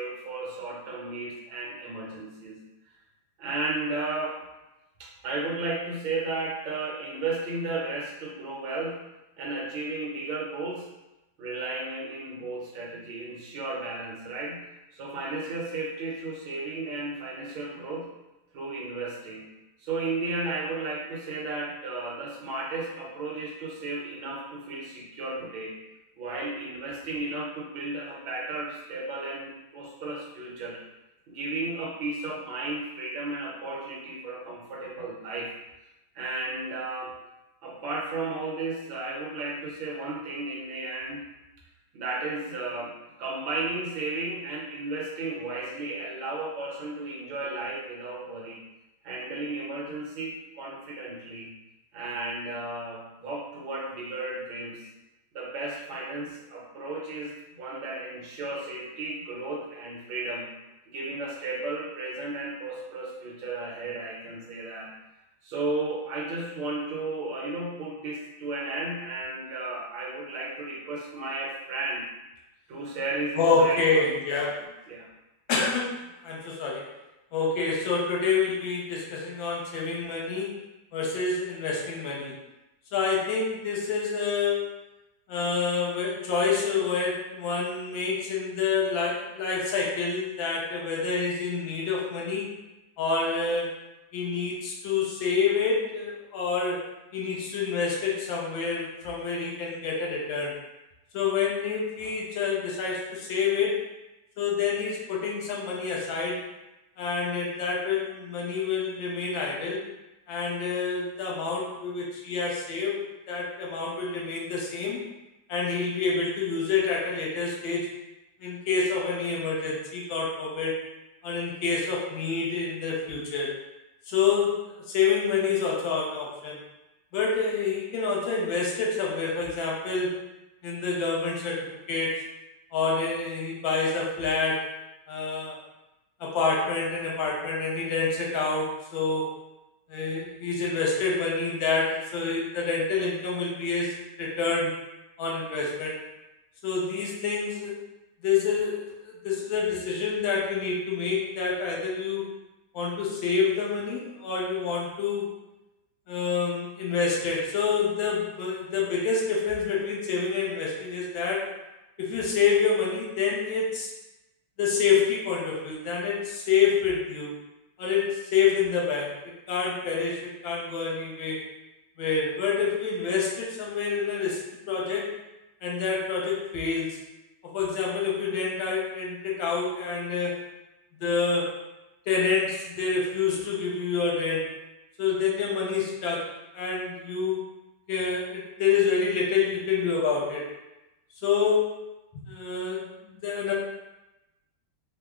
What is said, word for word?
for short term needs and emergencies. And uh, I would like to say that uh, investing the rest to grow wealth and achieving bigger goals, relying in both strategy ensure balance, right? So financial safety through saving and financial growth through investing. So in the end, I would like to say that uh, the smartest approach is to save enough to feel secure today, while investing enough to build a better, stable, and prosperous future, giving a peace of mind, freedom, and opportunity for a comfortable life. And uh, apart from all this, I would like to say one thing in the end, that is uh, combining saving and investing wisely allow a person to enjoy life without worry, handling emergency confidently, and uh, walk toward bigger dreams. The best finance approach is one that ensures safety, growth, and freedom, giving a stable present and prosperous future ahead, I can say that. So I just want to uh, you know put this to an end, and uh, I would like to request my friend to share his insight on Okay, this yeah. topic. Yeah. I'm so sorry. Okay, so today we'll be discussing on saving money versus investing money. So I think this is a, uh where- choice where one makes in the life, life cycle, that whether he's in need of money, or uh, he needs to save it, or he needs to invest it somewhere from where he can get a return. So when if he ch- decides to save it, so then he's putting some money aside, and that will, money will remain idle, and uh, the amount which he has saved, that amount will remain the same, and he'll be able to use it at a later stage in case of any emergency, God forbid, or in case of need in the future. So saving money is also an option, but uh, he can also invest it somewhere. For example, in the government certificates, or he buys a flat, uh, apartment, an apartment, and he rents it out. So uh, he's invested money in that. So the rental income will be his return on investment. So these things, this is this is a decision that you need to make, that either you want to save the money, or you want to um, invested. So the the biggest difference between saving and investing is that if you save your money, then it's the safety point of view. Then it's safe with you, or it's safe in the bank. It can't perish. It can't go anywhere. Where, but if you invest it somewhere in a risky project, and that project fails, or for example, if you rent, out, rent it out, and uh, the tenants, they refuse to give you your rent, so then your money is stuck, and you uh, there is very little you can do about it. So uh, the,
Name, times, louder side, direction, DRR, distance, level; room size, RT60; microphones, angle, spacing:
voice 1, 0.0-2.6 3.4-4.5 5.0-9.0 9.4-10.9 11.4-18.1 18.5-19.5 19.8-25.8 26.2-30.8 31.3-35.5 36.1-37.1 37.6-41.2 41.9-48.6 49.0-51.5 51.9-54.9 55.3-60.5 60.9-64.9 65.4-72.1 72.7-74.5 74.9-75.1 75.5-75.7, right 2 dB, 70° right, -2 dB, 1.4 m, -34 dB
voice 2, 73.4-74.6 75.5-75.9 76.2-76.9 77.3-80.6 80.9-82.4 82.9-84.7 85.3-92.5 93.0-93.7 94.1-96.8 97.1-100.5 101.1-103.8 104.4-106.4 107.0-109.8 110.3-113.0 113.3-115.0 115.5-117.9 118.4-120.8 121.2-123.5 124.1-126.6 127.1-130.2 130.6-132.2 132.7-134.7 135.1-135.6 136.2-139.4 139.9-144.9 145.2-146.0 146.6-147.8 148.2-152.3 152.7-155.3 156.1-161.5 162.0-163.9 164.6-167.3 167.8-169.1 169.5-171.4 172.0-175.1 175.6-177.0 177.5-180.4 181.0-181.6 182.1-184.5 185.0-187.5 187.9-190.4 191.2-191.7 192.3-193.5, left 5 dB, 70° left, -3 dB, 1.4 m, -27 dB
3.5 x 2.1 x 3.5 m, 0.97 s
omnidirectional pair, 2.4 m